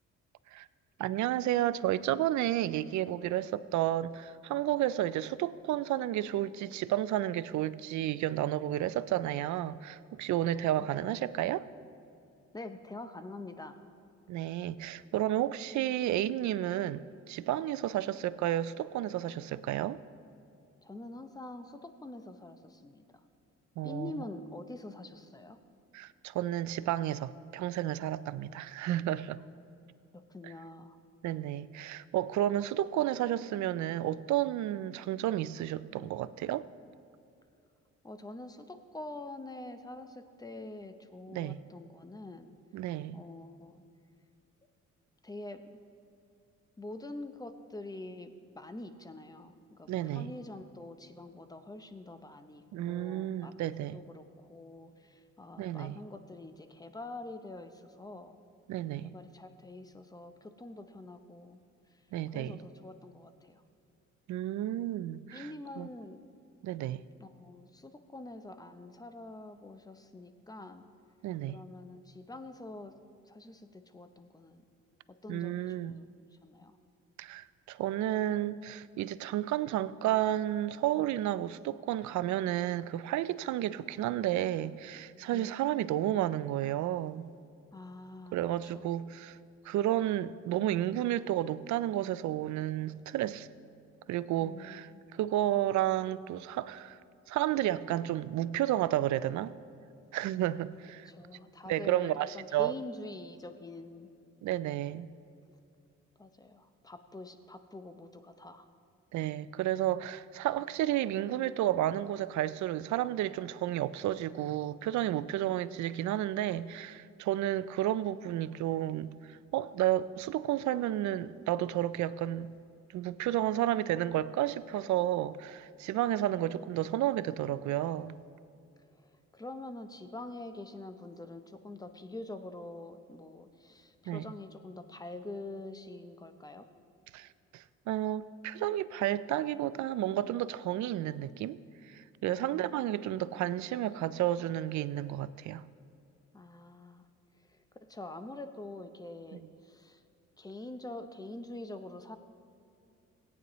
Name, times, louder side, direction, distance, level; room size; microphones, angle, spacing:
voice 1, 1.0-11.7 14.3-20.0 23.8-24.1 25.9-29.4 30.4-30.5 31.2-36.7 41.3-41.6 42.7-43.2 49.9-50.3 52.7-54.0 55.6-56.0 58.7-59.1 62.1-62.6 64.3-65.5 65.8-65.9 66.6-67.0 71.2-71.6 75.3-76.0 77.2-87.3 88.3-89.4 89.6-93.5 94.1-97.0 97.3-99.5 100.1-101.1 101.7-102.7 104.4-105.1 109.1-122.5 122.9-128.2 134.1-134.2 137.1-145.6, right 13 dB, 70° right, 0.4 m, -32 dB
voice 2, 12.5-13.8 20.8-23.2 23.8-25.6 30.1-31.0 38.0-42.5 43.1-43.8 45.2-45.6 46.8-53.5 53.9-58.4 59.0-61.6 61.9-62.0 62.3-63.6 65.3-66.2 67.2-70.9 71.5-73.0 73.3-74.6 75.2-76.1 76.4-76.8 85.3-85.6 87.7-88.4 88.6-88.9 94.4-95.1 101.1-104.1 106.2-108.7 128.9-136.7 142.2-142.8 146.3-147.1 147.5-150.0 150.4-152.2, left 2 dB, 10° left, 0.7 m, -45 dB
17.5 x 9.3 x 3.1 m
cardioid pair, 90°, 30 cm